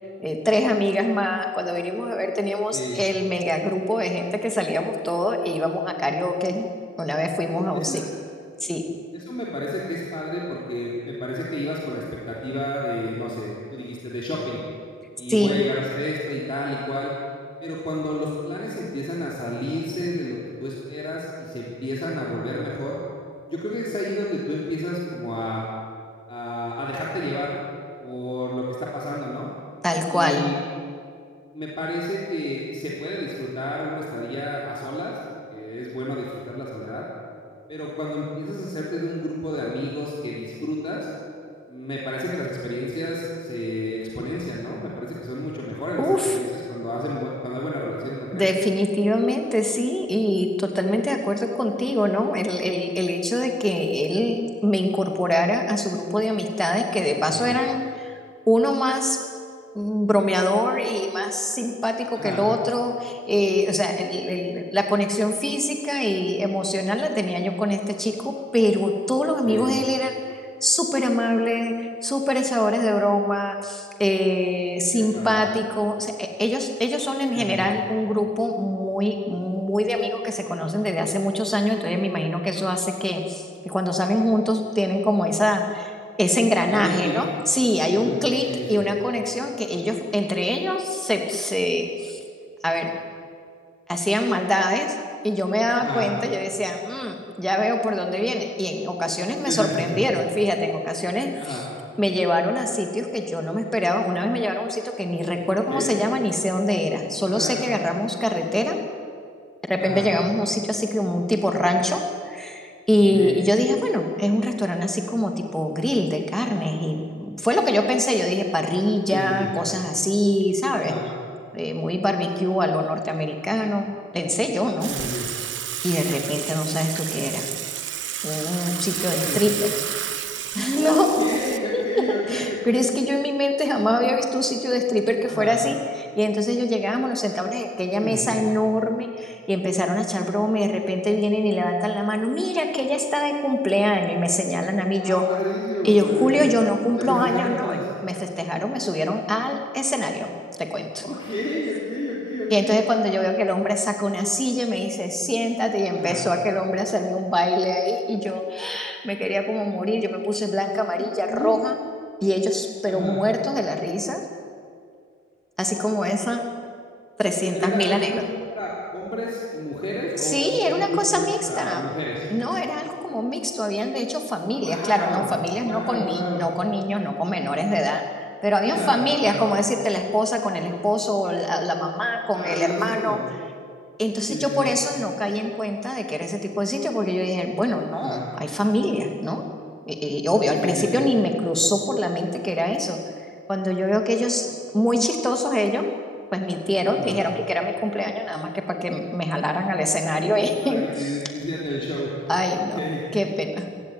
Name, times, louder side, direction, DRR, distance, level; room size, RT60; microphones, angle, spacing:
voice 1, 0.2-6.7 7.0-8.0 8.6-8.8 15.3-15.7 29.8-30.5 46.0-46.4 48.3-58.1 58.5-59.2 59.7-85.9 86.2-92.2 92.6-92.9 93.9-95.0 95.2-101.6 102.0-108.8 109.6-120.9 121.5-124.9 125.8-127.5 128.2-129.7 130.5-131.2 131.7-145.2 145.8-147.8 148.0-151.0 152.5-161.7 162.2-164.2 165.6-166.4 167.2-168.1 170.2-171.8 172.3-178.0 178.4-183.2 184.0-189.4 189.9-193.0 193.5-195.8 196.3-201.1 202.3-202.8 203.1-203.7, left 1 dB, ahead, 2 dB, 2.5 m, -23 dB
voice 2, 2.7-3.0 7.7-8.1 9.1-14.6 15.2-17.1 17.6-23.0 23.5-25.6 26.3-27.6 28.0-29.5 30.1-30.5 31.5-37.0 37.7-41.1 41.7-48.5 57.3-57.6 62.1-62.5 69.5-69.7 74.9-75.3 77.3-77.7 86.7-87.2 87.9-88.8 95.7-96.1 99.4-100.0 101.4-101.7 105.7-106.0 107.3-107.6 109.8-110.1 113.1-113.4 119.1-119.5 120.8-121.1 124.9-125.3 129.2-129.4 130.7-132.9 135.3-135.6 138.0-138.4 145.0-146.5 147.0-147.9 151.0-152.8 155.9-156.2 160.7-161.6 162.9-163.2 167.5-168.2 168.5-172.3 174.6-175.3 175.6-176.5 178.6-179.4 182.3-183.3 184.3-184.7 187.9-188.2 190.5-191.0 196.9-197.2 200.6-202.1 202.7-203.0, left 1 dB, 25° left, -4 dB, 3.6 m, -30 dB
Water / Water tap faucet / Sink (filling or washing), 124.8-131.6, right 11 dB, 60° right, 1.2 m, -30 dB
27.0 x 17.0 x 9.8 m, 2.3 s
head